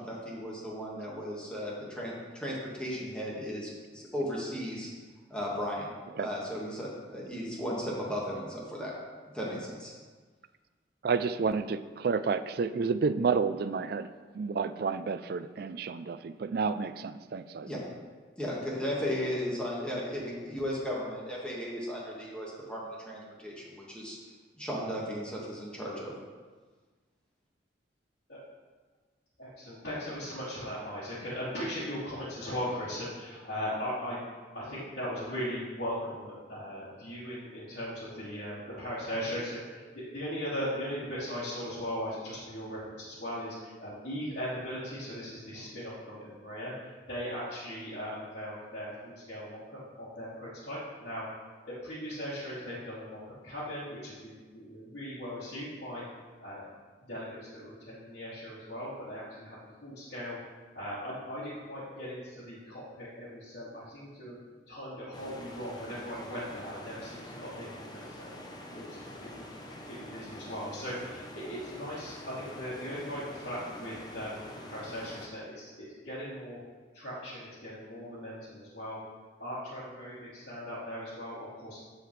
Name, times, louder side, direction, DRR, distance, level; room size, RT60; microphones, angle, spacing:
voice 1, 0.0-4.9 5.3-5.9 6.2-8.9 9.3-9.9 17.7-17.8 18.4-24.2 24.5-26.1, equal, 5° left, -5 dB, 1.7 m, -35 dB
voice 2, 11.0-14.1 14.3-17.7, right 5 dB, 55° right, 12 dB, 0.3 m, -30 dB
voice 3, 29.4-34.2 34.5-51.2 51.8-56.0 56.4-56.6 57.1-60.4 60.7-64.4 64.7-68.4 68.7-69.4 69.7-76.6 76.9-79.0 79.4-81.8, equal, 65° left, -13 dB, 2.8 m, -39 dB
sound 1, 65.1-75.3, left 1 dB, 20° left, 0.8 m, -46 dB
15.0 x 5.0 x 3.3 m, 1.4 s
head